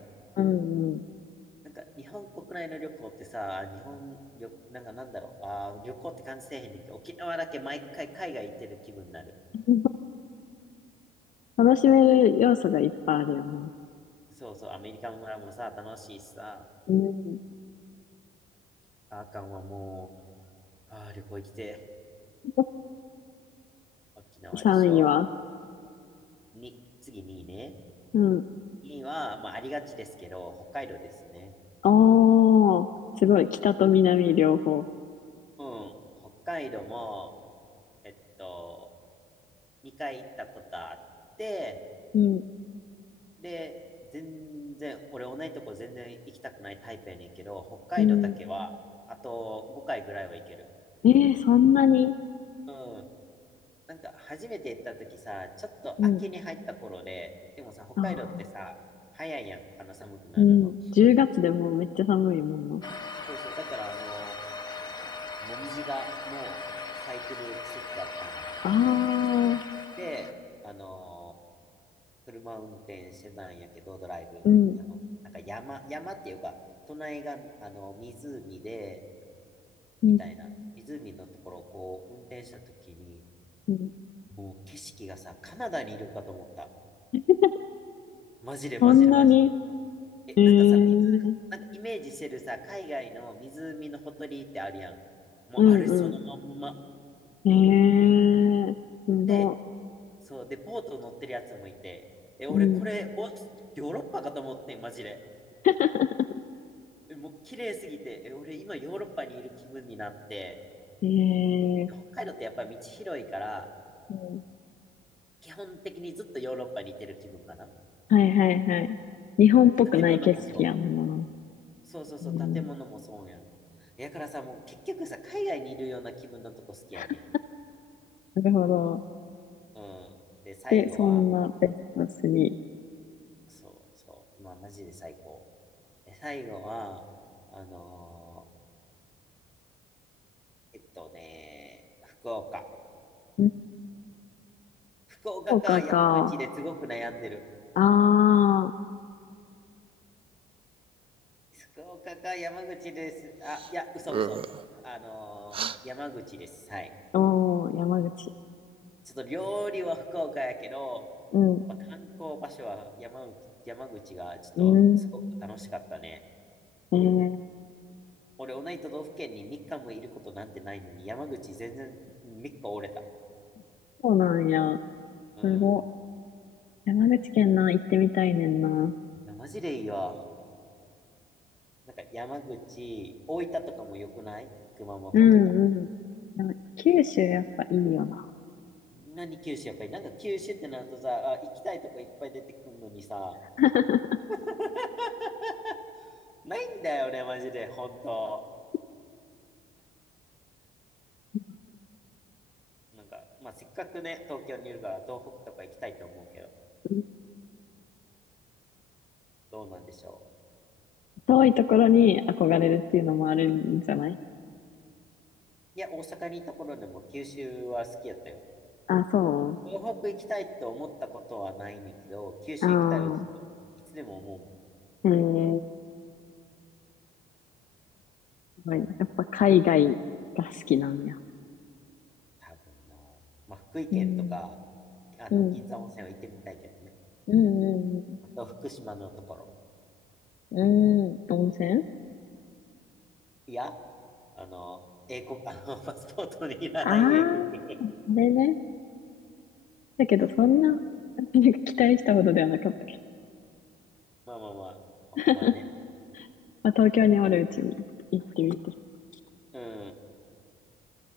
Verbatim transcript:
うんうん。なんか日本国内の旅行ってさ、日本旅なんかなんだろう、あー旅行って感じせえへんねんけど、沖縄だけ毎回海外行ってる気分になる。楽しめる要素がいっぱいあるよね。そうそう、アメリカ村もさ、楽しいしさ、うん。あかんはもう、あー旅行行きて、沖縄でしさんいは？ょ。に、次にいね。うん。にいは、まあ、ありがちですけど、北海道ですね。おー、すごい。北と南両方。うん、北海道も、えっと、にかい行ったことあって、うん。で、全然、俺同じとこ全然行きたくないタイプやねんけど、北海道だうん。けは、あとごかいぐらいは行ける。えー、そんなに？うん。なんか初めて行った時さ、ちょっとうん。秋に入った頃で、でもさ、北海道ってあさ、早いやん、あの寒くー、うなるの。ん。じゅうがつでもうめっちゃ寒いもんな。そうそう、だからあの、もみじがもう咲いてる季節だったんよ。あー、で、あの、車運転してたんやけど、ドライブ。うん。あの、なんか山、山っていうか、隣があの湖で、うん。みたいな、湖のところをこう運転した時に、うん。もう景色がさ、カナダにいるかと思った。マジでそマジでマジで。んなに？え、えなんかさ、水、ー、なんかイメージしてるさ、海外の湖のほとりってあるやん。もううんあれそのまんま。うん。えー、すごで、そう、で、ボート乗ってるやつもいて、え、い。う俺こん。れ、お、ヨーロッパかと思ってん、マジで。えもう綺麗すぎて、え、俺今ヨーロッパにいる気分になって、えー、北海道ってやっぱり道広いから、うん。基本的にずっとヨーロッパにいてる気分かな。はいはいはい。日本っぽくない景建物も色やんな。そうそうそう、建うん。物もそうやん。やからさ、もう結局さ、海外にいるような気分のとこ好きやねなるほど。ん。うん。で、最で、そん後は、なベストスリそうそう、まあマジで最高。で、最後は、あのーえっとね、福岡。ー。ん福岡か福岡山口か。ですごく悩んでる。あ福岡か山口です。あ、いや、嘘嘘。あのー山口です。はい。ー、おー、山口。ちょっと料理は福岡やけど、うん。まあ、観光場所は山口、山口がちょっうとすごくん。楽しかったね。えー、俺、同じ都道府県にみっかもいることなんてないのに、山口全然みっか折れた。そうなんや。うん。すご。山口県な、行ってみたいねんな。いやマジでいいわ。なんか山口、大分とかも良くない熊う本とか。んうん。でも九州やっぱいいよな。何九州やっぱり、なんか九州ってなるとさ、あ、行きたいとこいっぱい出てくるのにさ、ないんだよね、マジで、ほんと。なんか、まあ、せっかくね、東京にいるから東北とか行きたいと思うけど、どうなんでしょ遠いところに憧れるっていうのもあるんじゃない？う。いや、大阪にいた頃でも九州は好きやったよ。あ、そ東北行きたいと思ったことはないんだけど、九う。州行きたいはずっとあいつでも思うもん。あ、えー、すごい。やっぱ海外が好きなんや。多分な。まあ、福井県とうん。か、あの、うん。銀座温泉は行ってみたいけどね。うんうんあと、福島のところ。うん。うん。温泉？いや、あの、英国、あの、パスポートにいらああない英国。ー、あれね。だけど、そんな、なんか期待したほどではなかったけど。まあまあまあ、まあね。まあ、東京におるうちに行ってみて。うん。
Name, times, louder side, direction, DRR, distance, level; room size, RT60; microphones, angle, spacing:
voice 1, 0.4-1.0 9.5-9.9 11.6-13.7 16.9-17.4 22.6-22.7 24.5-25.3 28.1-28.4 31.8-32.9 33.2-34.8 42.1-42.4 48.0-48.3 51.0-52.1 56.0-56.2 58.0-58.1 60.4-62.8 68.6-69.6 74.4-74.8 80.0-80.2 83.7-83.9 87.1-87.5 88.8-89.5 90.4-91.4 95.6-96.1 97.4-98.8 99.1-99.5 102.5-102.8 105.6-106.1 111.0-111.9 114.1-114.4 118.1-119.0 119.4-121.3 122.2-122.6 126.9-127.1 128.4-129.0 130.7-132.5 143.4-143.5 145.5-146.3 147.8-148.7 157.1-158.3 161.3-161.6 164.6-165.0 166.9-167.4 174.0-174.8 175.4-175.8 176.9-178.9 185.1-185.9 186.4-187.4 187.7-188.3 193.6-194.0 206.9-207.0 211.3-214.2 218.9-219.6 222.6-223.2 225.0-225.6 228.7-228.9 229.2-230.0 230.4-231.2 233.9-234.4 235.3-235.6 237.3-238.2 240.5-241.8 246.9-247.5 247.8-248.6 250.0-250.8 251.2-253.0 255.2-255.5 256.1-256.3 256.6-257.7 258.1-258.7, left 10 dB, 50° left, 12 dB, 0.6 m, -22 dB
voice 2, 1.6-9.3 14.4-16.7 19.1-20.1 20.9-21.8 24.4-25.1 26.5-26.7 27.0-27.7 28.8-31.5 35.6-37.3 38.0-38.9 39.8-41.0 41.4-41.8 43.4-43.8 44.1-48.7 49.1-50.7 52.7-53.0 53.9-58.8 59.1-60.7 63.3-64.4 65.4-66.6 67.0-69.0 70.0-70.3 70.6-71.3 72.3-74.5 74.8-74.9 75.3-76.5 76.9-79.0 80.2-80.5 80.7-82.6 82.9-83.2 84.3-86.7 88.4-89.3 90.4-95.0 95.5-96.7 99.3-99.5 100.3-102.0 102.4-103.3 103.8-105.2 107.1-110.6 111.9-113.7 115.4-117.7 120.0-120.7 121.8-123.5 123.8-127.2 129.7-130.2 130.4-131.3 133.5-135.4 136.1-137.0 137.5-138.4 140.9-142.6 145.2-147.4 151.5-154.4 154.7-156.9 159.1-161.1 161.9-163.4 163.7-164.8 165.4-166.2 168.4-172.0 172.2-172.9 175.4-175.7 179.3-180.2 182.0-185.1 188.9-193.4 194.3-195.8 196.4-198.4 202.9-206.5 209.5-210.2 215.8-218.4 219.6-223.1 223.9-224.5 228.7-229.0 232.4-233.2 233.5-234.6 235.1-236.9 238.4-239.5 243.5-243.7 244.4-244.8 245.1-247.4 247.7-247.8 254.3-254.8 255.3-255.6 257.2-257.3 259.5-259.9, equal, ahead, 2 dB, 2.0 m, -39 dB
sound 1, 62.8-70.3, left 4 dB, 25° left, 1.3 m, -38 dB
sound 2, 153.4-153.7 154.0-154.6 155.5-155.8, right 7 dB, 30° right, 0.5 m, -32 dB
26.0 x 16.5 x 7.3 m, 2.3 s
cardioid pair, 110°, 17 cm